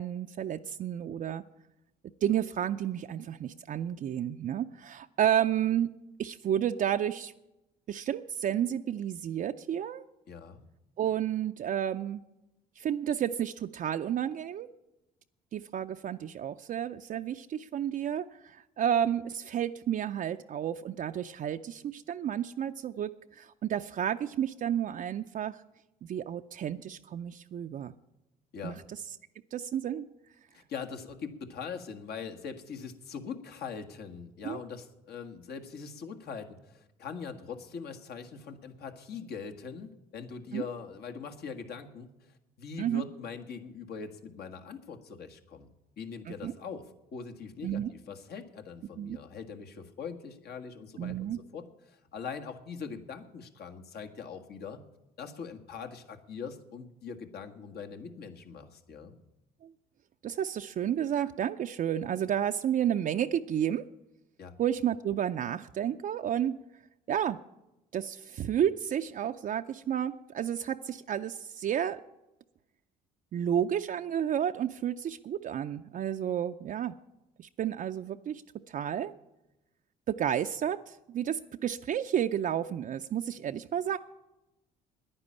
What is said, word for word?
verletzen oder Dinge fragen, die mich einfach nichts angehen, ne? Ähm, ich wurde dadurch bestimmt sensibilisiert hier Ja. und, ähm, ich finde das jetzt nicht total unangenehm. Die Frage fand ich auch sehr sehr wichtig von dir. Ähm, es fällt mir halt auf und dadurch halte ich mich dann manchmal zurück und da frage ich mich dann nur einfach: „Wie authentisch komme ich rüber?“ Ja. Macht das ergibt das 'n Sinn? Ja, das ergibt total Sinn, weil selbst dieses Zurückhalten, ja, Mhm. und das ähm, selbst dieses Zurückhalten kann ja trotzdem als Zeichen von Empathie gelten, wenn du Mhm. dir weil du machst dir ja Gedanken: „Wie Mhm. wird mein Gegenüber jetzt mit meiner Antwort zurechtkommen? Wie nimmt er das Mhm. auf? Positiv, Mhm. negativ? Was hält er dann von Mhm. mir? Hält er mich für freundlich, ehrlich?“ und so weiter und so Mhm. fort. Allein auch dieser Gedankenstrang zeigt ja auch wieder, dass du empathisch agierst und dir Gedanken um deine Mitmenschen machst, ja? Das hast du schön gesagt, dankeschön. Also, da hast du mir 'ne Menge gegeben, Ja. wo ich mal drüber nachdenke und ja, das fühlt sich auch, sage ich mal also, es hat sich alles sehr logisch angehört und fühlt sich gut an. Also, ja, ich bin also wirklich total begeistert, wie das Gespräch hier gelaufen ist, muss ich ehrlich mal sa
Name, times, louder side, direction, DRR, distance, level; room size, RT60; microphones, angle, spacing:
voice 1, 0.0-1.4 2.2-5.9 6.2-7.3 7.9-10.0 11.0-12.2 12.8-14.7 15.5-25.6 26.1-27.9 28.6-28.7 29.5-30.0 34.4-34.6 40.5-40.6 42.8-43.0 46.3-46.5 47.6-47.9 49.0-49.2 51.0-51.4 59.6-59.7 60.2-63.8 64.6-66.6 67.1-67.4 67.9-72.0 73.3-76.9 77.4-78.4 78.7-79.1 80.1-84.0, right 10 dB, 45° right, 7 dB, 0.5 m, -31 dB
voice 2, 10.3-10.7 28.5-28.8 30.5-45.7 46.0-46.8 47.1-54.8 55.2-59.2 64.4-64.5, left 6 dB, 60° left, 6 dB, 1.6 m, -42 dB
10.5 x 9.8 x 8.7 m, 0.95 s
supercardioid pair, 70°, 18 cm